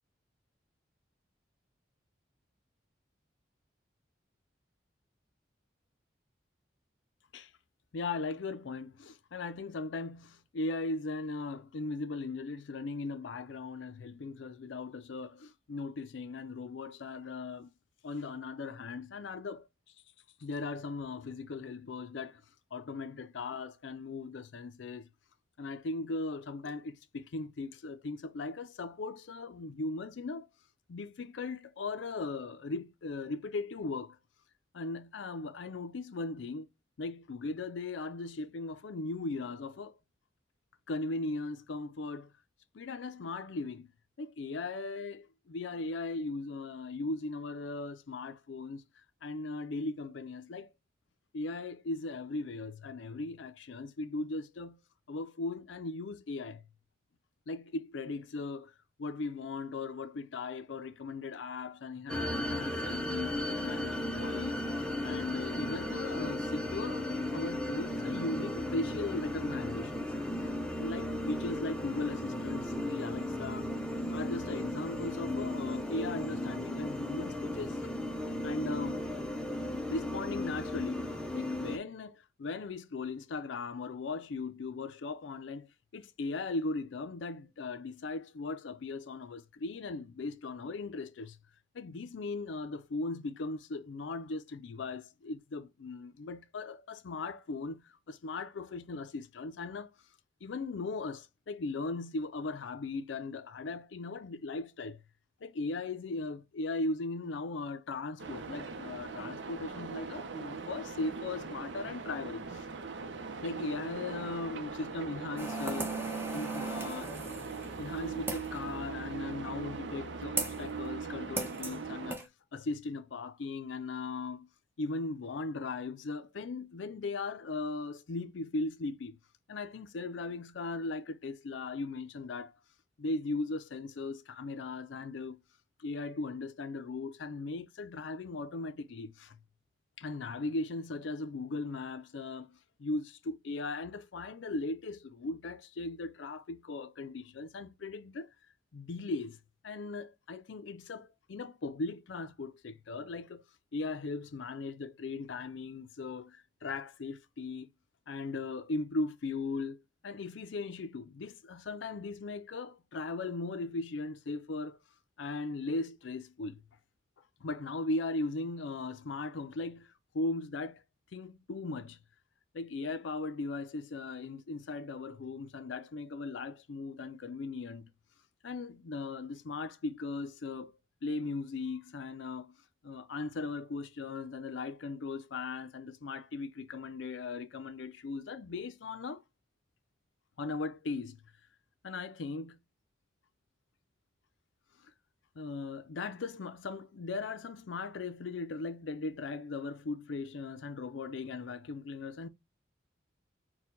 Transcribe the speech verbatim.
Yeah, I like your point, and I think sometimes A I is an uh, invisible engine. It's running in the background and helping us without us uh, noticing. And robots are, uh, on the another hands, and are the there are some uh, physical helpers that automate the task and move the senses. And I think uh, sometimes it's picking things uh, things up like a supports uh, humans in a difficult or uh, rep- uh, repetitive work. And um, I noticed one thing, like together they are the shaping of a new eras of a convenience, comfort, speed, and a smart living. Like A I, we are A I use uh, use in our uh, smartphones and uh, daily companions. Like A I is everywhere, and every actions we do just uh, our phone and use A I. Like it predicts uh, what we want or what we type or recommended apps, and it has selfies, and uh, even uh, secure our things are using facial recognition. Like features like Google Assistant, Siri, Alexa are just examples of uh, A I understanding and human speeches and uh, responding naturally. Like when when we scroll Instagram or watch YouTube or shop online, it's A I algorithm that uh, decides what appears on our screen and based on our interests. Like these mean uh, the phones becomes not just a device; it's the mm, but a, a smartphone, a smart professional assistants, and uh, even know us, like learns your- our habit and adapt in our lifestyle. Like ai is uh, ai using in now uh, transport, like uh, transportation is like a, for safer, smarter, and travel. Like ai um, system enhanced uh, enhanced with the car, and uh, now detect the obstacles, control speeds, and uh, assist in a parking, and uh, even warn drives uh, when when they are uh, sleepy, feel sleepy. And I think self-driving car like a Tesla, you mentioned that they use the sensors, cameras, and uh, A I to understand the roads and makes the driving automatically. And navigation such as Google Maps uh, used to A I and to find the latest route that check the traffic co- conditions and predict the delays. And uh, I think it's a in a public transport sector, like uh, A I helps manage the train timings, uh, track safety, and uh, improve fuel and efficiency too. This sometimes this make uh, travel more efficient, safer, and less stressful. But now we are using uh, smart homes, like homes that think too much, like ai powered devices uh, in, inside our homes, and that's make our life smooth and convenient. And the, the smart speakers uh, play music and uh, uh, answer our questions, and the light controls fans, and the smart tv recommended uh, recommended shoes that based on uh, on our taste. And I think uh, that's the smart some there are some smart refrigerator, like that they track our food fractions, and robotic and vacuum cleaners and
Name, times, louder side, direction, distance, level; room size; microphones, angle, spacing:
voice 1, 7.9-17.7 18.0-19.7 20.4-22.4 22.7-25.1 25.6-30.5 30.9-34.2 34.7-36.7 37.0-40.0 40.9-42.3 42.7-43.9 44.2-48.8 49.2-50.7 51.3-54.8 55.1-56.6 57.5-58.7 59.0-64.6 65.0-67.1 67.3-70.1 70.8-73.7 74.1-77.9 78.4-79.0 79.9-91.4 91.7-97.8 98.1-99.9 100.4-105.0 105.4-112.7 113.4-116.0 116.3-117.1 117.8-124.5 124.8-129.2 129.5-132.5 133.0-135.4 135.8-139.4 140.0-148.3 148.7-149.4 149.6-153.4 153.7-157.7 158.1-164.8 165.2-166.6 167.4-169.9 170.1-170.8 171.1-172.0 172.5-177.9 178.4-182.5 182.8-189.2 190.4-191.2 191.8-192.6 195.4-202.3, left 3 dB, 75° left, 0.5 m, -38 dB
sound 1, 62.1-81.8, left 1 dB, 5° left, 0.5 m, -35 dB
sound 2, 108.2-122.2, right 5 dB, 70° right, 0.7 m, -41 dB
sound 3, 115.4-118.6 120.4-120.7 121.4-121.8 122.1-122.3, right 3 dB, 10° right, 0.8 m, -37 dB
4.3 x 2.2 x 3.7 m
head